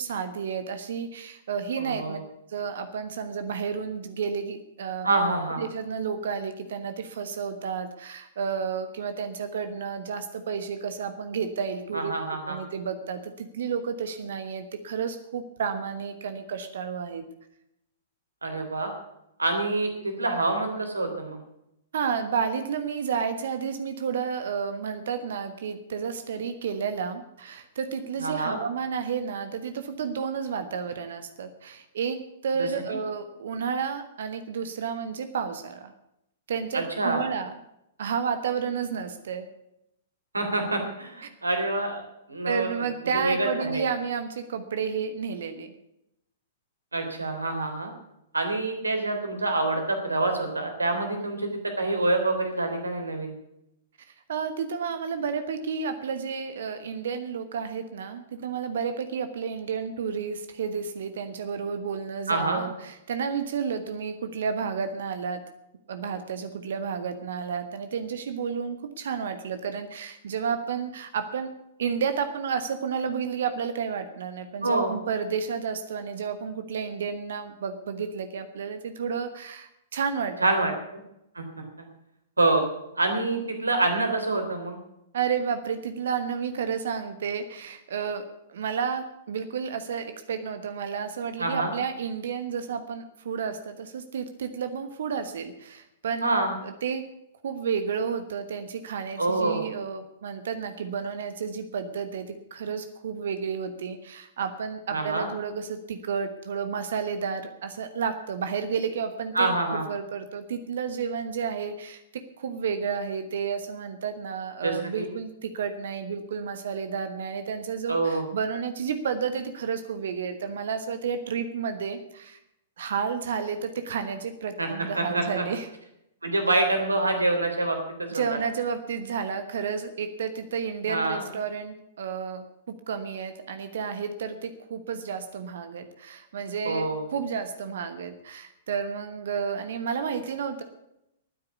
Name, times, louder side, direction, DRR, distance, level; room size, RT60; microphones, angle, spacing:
voice 1, 0.0-2.2 2.5-5.1 5.6-12.1 12.5-17.2 21.9-35.9 36.5-37.6 38.0-39.5 42.5-45.7 51.1-51.3 54.1-65.4 65.9-71.5 71.8-80.7 85.1-97.0 97.4-109.5 109.9-122.4 122.8-125.7 128.1-132.4 132.9-140.6, right 6 dB, 60° right, 9 dB, 1.1 m, -31 dB
voice 2, 1.8-2.2 5.0-5.6 11.9-12.6 18.4-18.9 19.4-21.4 28.2-28.6 32.6-32.7 36.7-37.2 40.3-42.0 42.3-42.7 43.1-43.8 46.9-47.9 48.3-51.5 51.8-53.3 62.3-62.6 74.6-74.9 80.4-80.7 81.3-81.4 81.8-81.9 82.4-82.6 82.9-84.8 91.4-91.7 96.2-96.5 99.2-99.7 104.9-105.3 109.3-109.9 114.6-115.1 117.9-118.3 124.6-125.4 126.2-128.4 130.9-131.2 136.6-137.1, right 2 dB, 80° right, 4 dB, 3.3 m, -26 dB
12.0 x 9.9 x 8.3 m, 0.83 s
figure-of-eight pair, 110°, 0 cm